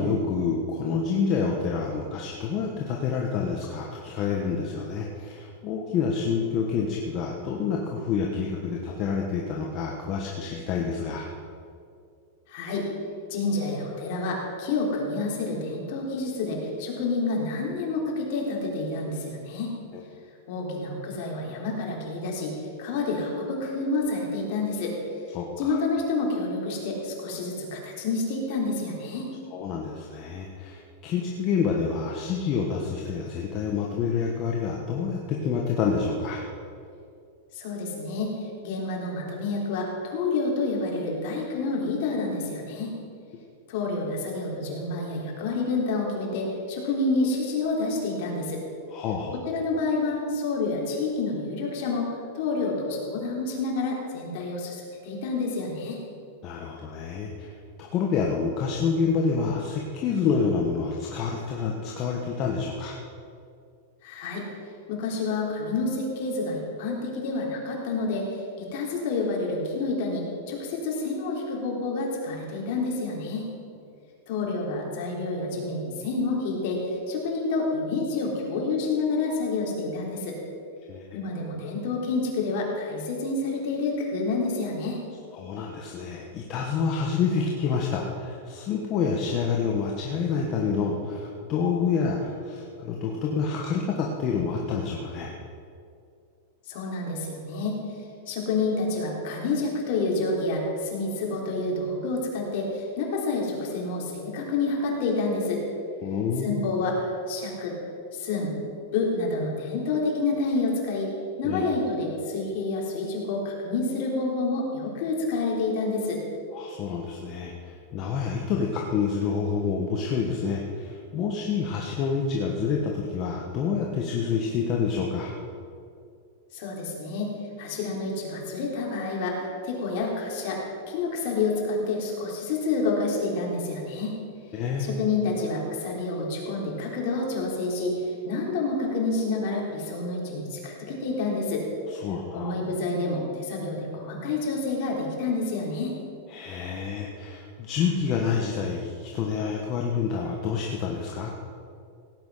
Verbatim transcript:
よくこの神社やお寺は昔どうやって建てられたんですかと聞かれるんですよね。大きな宗教建築がどんな工夫や計画で建てられていたのか詳しく知りたいんですが。はい。神社やお寺は木を組み合わせる伝統技術で職人が何年もかけて建てていたんですよね。大きな木材は山から切り出し、川で運ぶ工夫もされていたんです。そうか。地元の人も協力して少しずつ形にしていったんですよね。そうなんですね。建築現場では指示を出す人や全体をまとめる役割はどうやって決まってたんでしょうか。そうですね。現場のまとめ役は棟梁と呼ばれる大工のリーダーなんですよね。棟梁が作業の順番や役割分担を決めて職人に指示を出していたんです。おは寺の場合は僧侶や地域の有力者も棟梁と相談をしながら全体を進めていたんですよね。あ、なるほどね。ところであの昔の現場では設計図のようなものは使われてた使われていたんでしょうか。はい。昔は紙の設計図が一般的ではなかったので、板図と呼ばれる木の板に直接線を引く方法が使われていたんですよね。棟梁が材料や地面に線を引いて、職人とイメージを共有しながら作業していたんです。今でも伝統建築では大切にされている工夫なんですよね。そうなんですね。板図は初めて聞きました。寸法や仕上がりを間違えないための道具やあの独特な測り方っていうのもあったんでしょうかね。そうなんですよね。職人たちは金尺という定規や墨壺という道具を使って長さや直線を正確に測っていたんです。うん。寸法は尺、寸、部などの伝統的な単位を使い、縄や糸で水平や垂直を確認する方法もよく使われていたんです。あ、そうなんですね。縄や糸で確認する方法も面白いですね。もし柱の位置がずれたときはどうやって修正していたんでしょうか。そうですね。柱の位置がずれた場合は、テコや滑車、木のくさびを使って少しずつ動かしていたんですよね。職え人たちはくさびを打ち込んで角度を調整し、何度も確認しながら理想の位置に近づけていたんです。ー、そうなん重いだ。部材でも手作業で細かい調整ができたんですよね。へえ。重機がない時代、人手や役割分担はどうしてたんですか。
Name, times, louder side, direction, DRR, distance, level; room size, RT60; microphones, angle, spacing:
voice 1, 0.0-11.3 25.3-25.8 29.5-36.4 48.9-49.4 56.4-63.0 80.9-81.0 85.3-95.3 106.0-106.6 111.4-111.7 116.5-125.3 134.5-135.0 141.9-142.5 146.3-151.3, left 5 dB, 35° left, -1 dB, 1.4 m, -28 dB
voice 2, 12.5-12.8 13.3-19.7 20.5-22.5 22.8-24.9 25.6-29.3 37.5-38.3 38.6-42.9 43.7-48.6 49.4-56.0 64.0-64.4 64.9-68.3 68.6-73.4 74.3-80.4 81.1-85.0 96.7-97.8 98.3-105.6 106.4-107.7 108.1-108.5 108.9-111.1 111.4-116.2 126.5-127.3 127.6-130.6 130.9-134.2 134.8-141.6 142.3-145.9, left 3 dB, 55° left, -2 dB, 3.7 m, -28 dB
17.0 x 9.0 x 5.7 m, 2.4 s
supercardioid pair, 150°, 0 cm